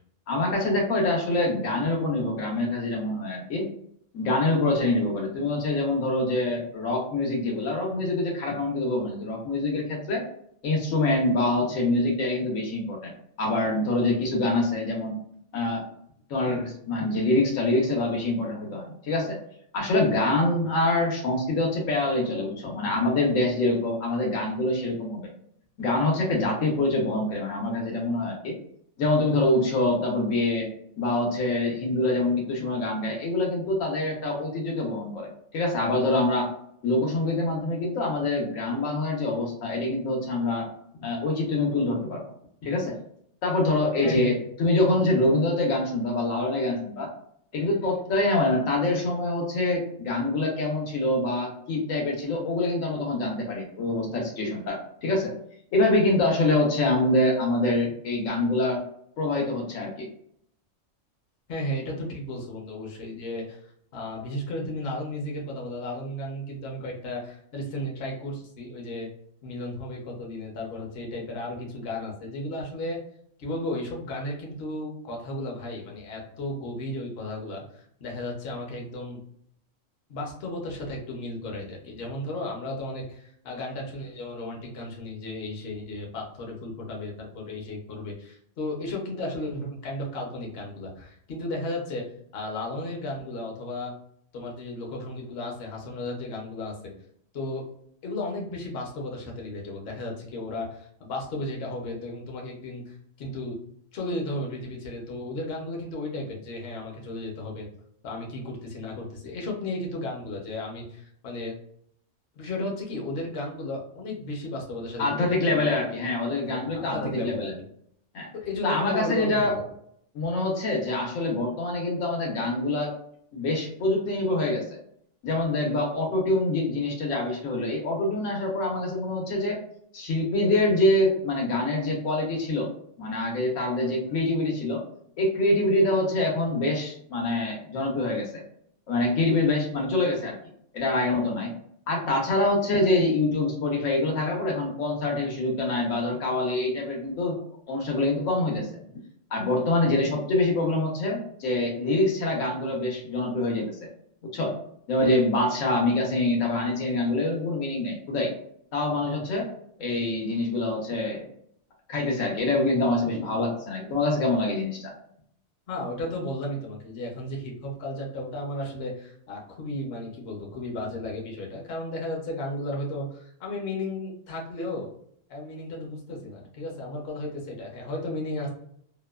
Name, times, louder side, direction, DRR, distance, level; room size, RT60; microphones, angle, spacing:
voice 1, 0.3-3.7 4.1-10.2 10.6-15.2 15.5-15.9 16.3-19.4 19.7-25.2 25.8-28.6 29.0-30.7 31.0-36.5 36.8-40.7 41.0-42.2 42.6-42.9 43.4-47.1 47.5-55.3 55.7-58.8 59.2-60.1 115.0-117.5 118.1-118.3 118.6-119.5 120.1-122.9 123.3-124.8 125.2-129.6 129.9-132.7 133.0-134.8 135.2-138.4 138.9-140.4 140.7-141.5 141.9-147.4 147.7-148.7 149.3-153.9 154.3-154.6 154.9-158.3 158.7-159.5 159.8-161.3 161.9-164.9, left 2 dB, 80° left, 0 dB, 1.2 m, -25 dB
voice 2, 44.0-44.4 61.5-69.1 69.4-73.0 73.4-79.2 80.1-92.1 92.3-93.9 94.3-96.9 97.3-97.6 98.0-103.6 103.9-107.7 108.0-111.5 112.4-115.7 116.5-117.5 118.3-119.6 165.7-174.9 175.3-178.5, left 1 dB, 55° left, -1 dB, 0.9 m, -34 dB
2.8 x 2.2 x 2.2 m, 0.68 s
omnidirectional pair, 1.3 m